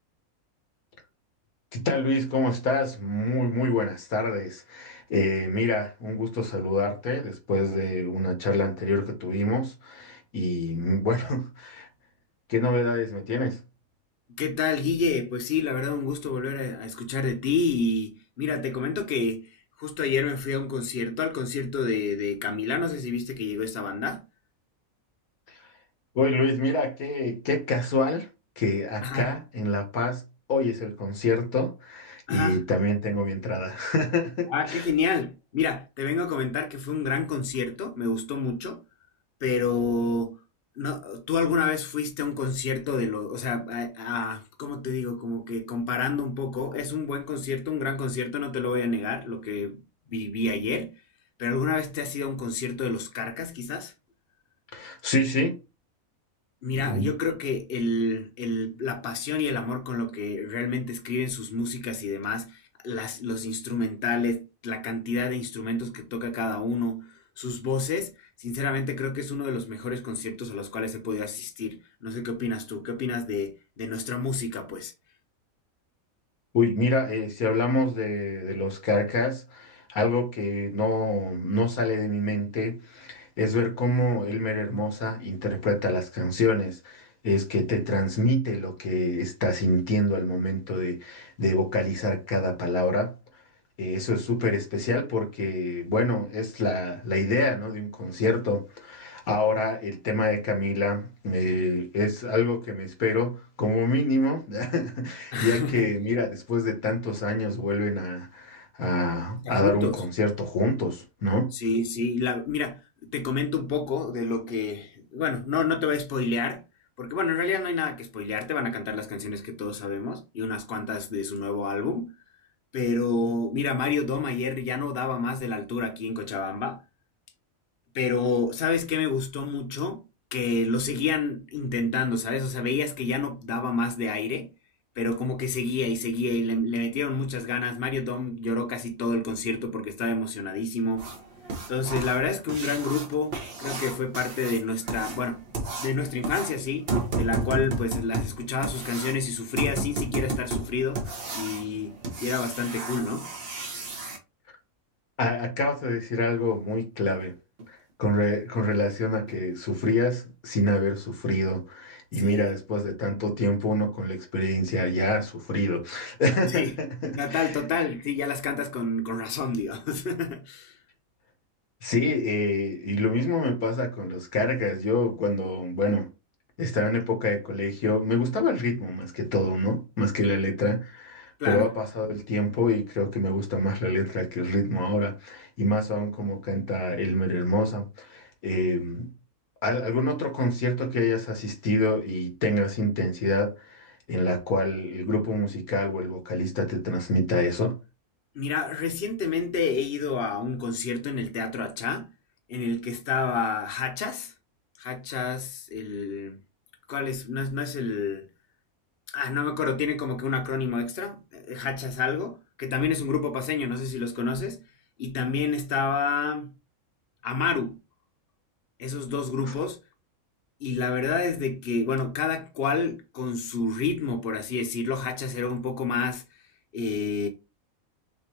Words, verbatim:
¿Qué tal, Luis? ¿Cómo estás? Muy, muy buenas tardes. Eh, mira, un gusto saludarte después de una charla anterior que tuvimos. Y bueno, ¿qué novedades me tienes? ¿Qué tal, Guille? Pues sí, la verdad un gusto volver a, a escuchar de ti y mira, te comento que justo ayer me fui a un concierto, al concierto de, de Camila, no sé si viste que llegó esta banda. Oye, Luis, mira, qué, qué casual que Ajá, acá en La Paz hoy es el concierto y ajá. también tengo mi entrada. Ah, qué genial. Mira, te vengo a comentar que fue un gran concierto, me gustó mucho, pero no, ¿tú alguna vez fuiste a un concierto de los, o sea, a, a- ¿cómo te digo? Como que comparando un poco, es un buen concierto, un gran concierto, no te lo voy a negar, lo que viví ayer, pero ¿alguna vez te has ido a un concierto de los Carcas, quizás? Sí, sí. Mira, yo creo que el, el- la pasión y el amor con lo que realmente escriben sus músicas y demás, las, los instrumentales, la cantidad de instrumentos que toca cada uno, sus voces, sinceramente creo que es uno de los mejores conciertos a los cuales he podido asistir. No sé qué opinas tú, qué opinas de, de nuestra música, pues. Uy, mira, eh, si hablamos de, de los Carcas, algo que no, no sale de mi mente es ver cómo Elmer Hermosa interpreta las canciones, es que te transmite lo que está sintiendo al momento de, de vocalizar cada palabra. Eh, eso es súper especial porque, bueno, es la, la idea, ¿no? de un concierto. Ahora el tema de Camila eh, es algo que me espero como mínimo, ya que, mira, después de tantos años vuelven a, a a dar un Juntos. concierto juntos, ¿no? Sí, sí, la, mira, te comento un poco de lo que, bueno, no, no te voy a spoilear, porque bueno, en realidad no hay nada que spoilear, te van a cantar las canciones que todos sabemos y unas cuantas de su nuevo álbum, pero mira, Mario Dom ayer ya no daba más de la altura aquí en Cochabamba, pero ¿sabes qué me gustó mucho? Que lo seguían intentando, ¿sabes? O sea, veías que ya no daba más de aire, pero como que seguía y seguía y le, le metieron muchas ganas. Mario Dom lloró casi todo el concierto porque estaba emocionadísimo. Entonces, la verdad es que un gran grupo, creo que fue parte de nuestra, bueno, de nuestra infancia, sí, de la cual pues las escuchaba sus canciones y sufría sin siquiera estar sufrido y, y era bastante cool, ¿no? A- acabas de decir algo muy clave con, re- con relación a que sufrías sin haber sufrido. Y mira, Sí, después de tanto tiempo, uno con la experiencia ya ha sufrido. sí, total, total, sí, ya las cantas con, con razón, digamos. Sí, eh, y lo mismo me pasa con los cargas. Yo cuando, bueno, estaba en época de colegio, me gustaba el ritmo más que todo, ¿no? Más que la letra, pero ha Claro, pasado el tiempo y creo que me gusta más la letra que el ritmo ahora, y más aún como canta Elmer Hermosa. Eh, ¿al- ¿algún otro concierto que hayas asistido y tengas intensidad en la cual el grupo musical o el vocalista te transmita eso? mira, recientemente he ido a un concierto en el Teatro Achá, en el que estaba Hachas, Hachas, el, ¿cuál es? No, es no es el, ah, no me acuerdo, tiene como que un acrónimo extra, eh, Hachas algo, que también es un grupo paseño, no sé si los conoces, y también estaba Amaru, esos dos grupos, y la verdad es de que, bueno, cada cual con su ritmo, por así decirlo, Hachas era un poco más... eh,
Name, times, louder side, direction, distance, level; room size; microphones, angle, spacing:
voice 1, 1.7-11.9 12.5-13.6 26.1-28.3 28.6-30.2 30.5-34.8 54.7-55.6 56.7-57.1 76.5-93.1 93.8-111.6 155.2-157.3 157.7-167.6 171.8-176.1 176.6-189.1 189.6-197.8, left 2 dB, 85° left, 1.6 m, -26 dB
voice 2, 14.4-24.3 29.0-29.3 32.3-32.6 34.5-38.8 39.4-40.4 40.8-49.8 50.1-51.0 51.4-53.9 56.6-74.9 105.3-105.9 109.4-110.0 111.5-112.8 113.1-116.6 117.0-122.1 122.7-126.8 127.9-130.0 130.3-134.5 135.0-141.1 141.7-145.4 145.8-153.3 162.2-162.5 166.4-166.7 167.2-170.7 178.6-178.8 181.4-181.7 198.3-202.1 202.5-204.3 204.8-206.4 206.9-208.3 209.1-214.6 215.0-216.5 217.2-217.8 218.8-219.8 220.6-226.2 226.7-227.3, left 4 dB, 50° left, 1.0 m, -29 dB
sound 1, 141.0-154.2 156.5-156.6 157.0-157.1 157.6-157.7 158.2-158.3 158.7-158.9 159.3-159.4 159.8-159.9, right 2 dB, 45° right, 1.4 m, -33 dB
6.3 x 2.7 x 3.0 m
omnidirectional pair, 1.5 m